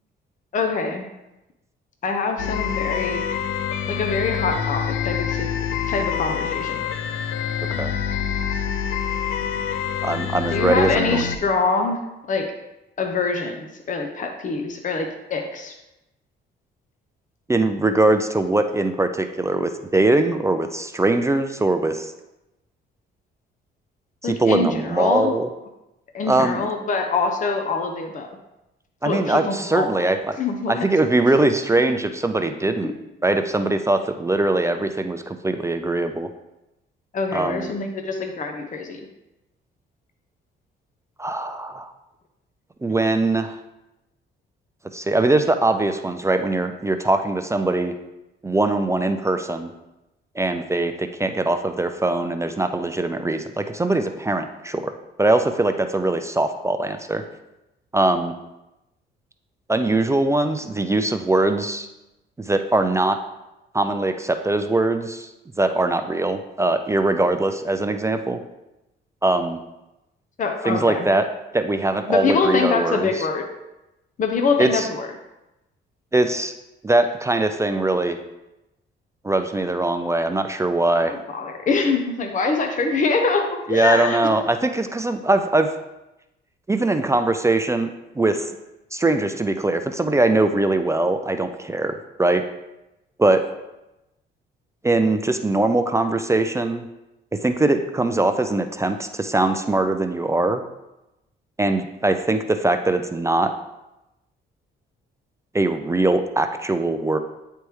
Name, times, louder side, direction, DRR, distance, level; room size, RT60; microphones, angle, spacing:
voice 1, 0.5-1.1 2.0-3.3 3.9-5.5 5.9-6.8 8.4-8.5 10.5-12.0 12.3-12.5 13.0-15.7 24.2-25.3 26.1-28.3 29.0-30.0 30.4-30.8 32.8-33.0 37.1-39.0 70.4-71.1 72.1-73.4 74.2-75.1 81.0-84.2, left 4 dB, 40° left, 4 dB, 0.7 m, -24 dB
sound 1, 2.4-11.4, left 8 dB, 90° left, 0.4 m, -26 dB
voice 2, 10.0-11.3 17.5-22.1 24.2-25.5 26.2-26.7 29.0-30.4 30.7-32.9 33.2-36.3 37.3-37.7 41.2-41.9 42.8-43.6 44.9-47.9 48.4-49.7 50.4-54.9 55.2-57.2 57.9-58.3 59.7-61.9 62.4-63.2 63.7-65.3 65.6-68.4 69.2-69.6 70.7-71.3 71.5-73.1 74.6-74.9 76.1-76.5 76.8-78.2 79.2-81.1 83.7-85.7 86.7-88.5 88.9-92.4 93.2-93.4 94.8-96.9 97.4-100.6 101.6-103.5 105.5-107.2, right 2 dB, 15° right, 7 dB, 0.4 m, -21 dB
9.4 x 3.3 x 3.1 m, 0.95 s
cardioid pair, 90°, 20 cm